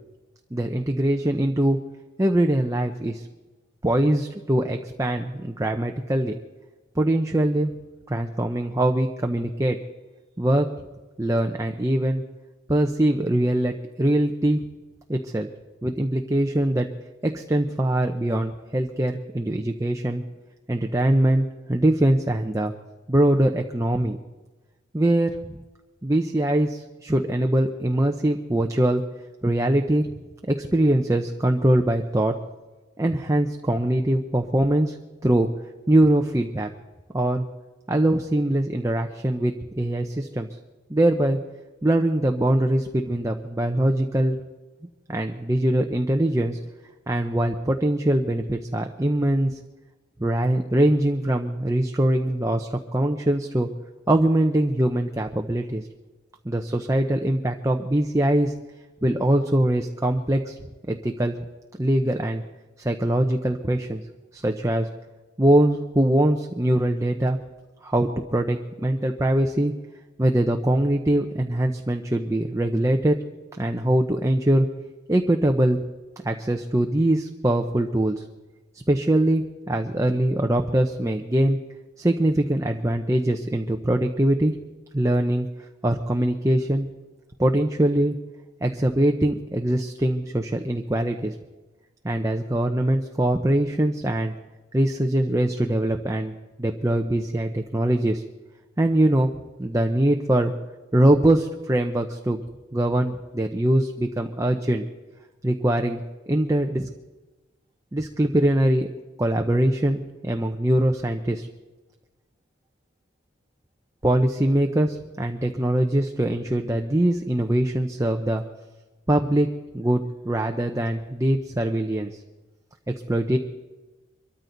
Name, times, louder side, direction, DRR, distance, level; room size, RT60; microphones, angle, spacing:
voice 1, 0.5-1.8 2.2-3.3 3.8-6.4 7.0-7.7 8.1-9.8 10.4-10.7 11.2-12.2 12.7-14.6 15.1-15.5 15.8-16.9 17.2-20.2 20.7-22.7 23.1-24.2 24.9-25.6 26.0-29.0 29.4-30.1 30.5-32.3 33.0-35.0 35.2-35.5 35.9-36.7 37.1-37.4 37.9-40.5 40.9-41.4 41.8-44.4 45.1-46.6 47.1-49.6 50.2-53.7 54.1-55.8 56.4-58.5 59.0-60.6 60.9-61.4 61.8-62.4 62.8-64.0 64.3-64.9 65.4-67.4 67.8-69.7 70.2-73.2 73.6-74.7 75.1-75.8 76.2-78.2 78.7-81.6 82.0-84.5 84.9-85.5 85.8-86.9 87.4-88.1 88.6-91.3 92.0-94.3 94.7-96.3 96.6-98.2 98.8-99.3 99.6-100.5 100.9-102.4 102.7-104.8 105.4-106.0 106.3-106.9 107.9-108.9 109.2-111.5 114.0-118.4 119.1-119.5 119.7-122.2 123.1-123.4, right 1 dB, 15° right, 4 dB, 0.8 m, -22 dB
24.0 x 13.5 x 4.0 m, 1.2 s
head